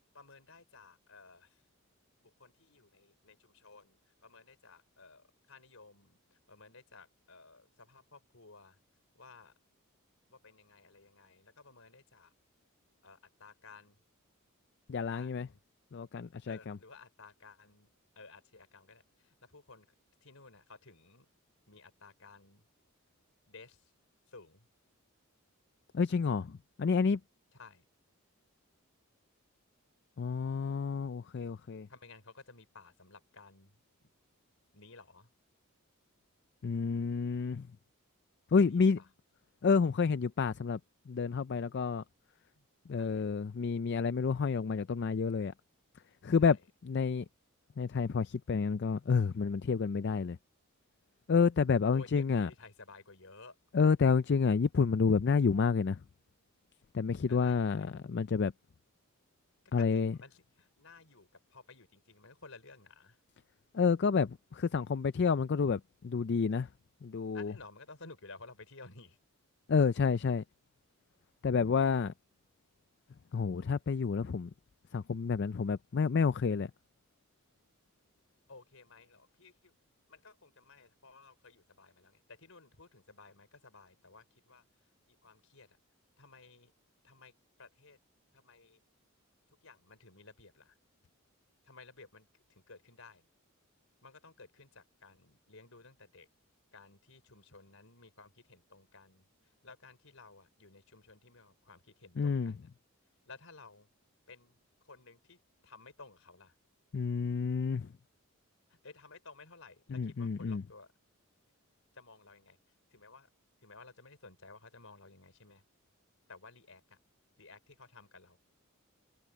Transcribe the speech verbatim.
ประเมินได้จากบุคคลที่อยู่ในในชุมชนประเมินได้จากค่านิยมประเมินได้จากสภาพครอบครัวว่าว่าเป็นยังไงอะไรยังไงแล้วก็ประเมินได้จากอัตราการอย่าล้างใช่ไหมหรือว่าการอาชญากรรมหรือว่าอัตราการเอออาชญากรรมก็ได้แล้วผู้คนที่นู่นน่ะเขาถึงมีอัตราการเดสสูงเอ้ยจริงเหรออันนี้อันนี้ใช่อ๋อโอเคโอเคทำไมงั้นเขาก็จะมีป่าสำหรับการนี้หรออืมอุ้ยมีเออผมเคยเห็นอยู่ป่าสำหรับเดินเข้าไปแล้วก็เออมีมีอะไรไม่รู้ห้อยออกมาจากต้นไม้เยอะเลยอ่ะคือแบบในในไทยพอคิดไปงั้นก็เออมันมันเทียบกันไม่ได้เลยเออแต่แบบเอาจริงอ่ะไทยสบายกว่าเยอะเออแต่เอาจริงอ่ะญี่ปุ่นมันดูแบบน่าอยู่มากเลยนะแต่ไม่คิดว่ามันจะแบบอะไรน่าอยู่กับพอไปอยู่จริงๆมันก็คนละเรื่องนะเออก็แบบคือสังคมไปเที่ยวมันก็ดูแบบดูดีนะดูแน่นอนมันก็ต้องสนุกอยู่แล้วเพราะเราไปเที่ยวนี่เออใช่ใช่แต่แบบว่าโอ้โหถ้าไปอยู่แล้วผมสังคมแบบนั้นผมแบบไม่ไม่โอเคเลยโอเคไหมเหรอพี่มันก็คงจะไม่เพราะว่าเราเคยอยู่สบายมาแล้วไงแต่ที่นู่นพูดถึงสบายไหมก็สบายแต่ว่าคิดว่าอีความเครียดอะทำไมทำไมประเทศทำไมทุกอย่างมันถึงมีระเบียบล่ะทำไมระเบียบมันถึงเกิดขึ้นได้มันก็ต้องเกิดขึ้นจากการเลี้ยงดูตั้งแต่เด็กการที่ชุมชนนั้นมีความคิดเห็นตรงกันแล้วการที่เราอ่ะอยู่ในชุมชนที่มีความคิดเห็นตรงกันแล้วถ้าเราเป็นคนหนึ่งที่ทำไม่ตรงกับเขาล่ะอืมเอ้ยทำไม่ตรงไม่เท่าไหร่แล้วคิดว่าคนรอบตัวจะมองเรายังไงถึงแม้ว่าถึงแม้ว่าเราจะไม่ได้สนใจว่าเขาจะมองเรายังไงใช่ไหมแต่ว่ารีแอคอะรีแอคที่เขาทำกับเรา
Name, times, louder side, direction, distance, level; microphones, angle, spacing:
voice 1, 0.1-1.6 2.2-8.8 9.1-9.5 10.3-12.3 13.0-14.0 15.1-15.6 16.5-17.9 18.1-19.9 20.2-21.3 21.7-22.6 23.5-23.9 24.3-24.7 27.6-27.9 31.9-33.8 34.7-35.3 38.6-39.1 42.5-42.7 42.9-43.2 46.4-46.6 51.9-53.6 57.3-58.0 59.8-63.2 67.3-69.2 78.5-79.7 80.1-84.6 85.1-85.8 86.2-86.7 87.0-87.3 87.6-88.0 88.3-88.8 89.5-90.8 91.6-93.3 94.0-96.3 96.7-102.7 103.3-103.9 104.3-104.6 104.8-106.5 108.7-110.9 111.9-112.6 112.9-113.3 113.6-115.6 116.3-117.0 117.4-118.4, left 3 dB, 65° left, 5.0 m, -55 dB
voice 2, 14.9-15.5 15.9-16.8 25.9-27.2 30.2-31.9 36.6-37.7 38.5-39.0 39.6-40.8 41.1-42.0 42.9-45.5 46.2-46.6 46.8-47.3 47.8-50.4 51.3-52.5 53.7-56.0 56.9-58.5 59.7-60.2 63.7-66.7 67.0-67.5 69.7-70.4 71.4-72.1 73.3-74.5 74.9-76.7 102.2-102.5 106.9-107.9 109.9-110.6, left 5 dB, 50° left, 0.4 m, -29 dB
head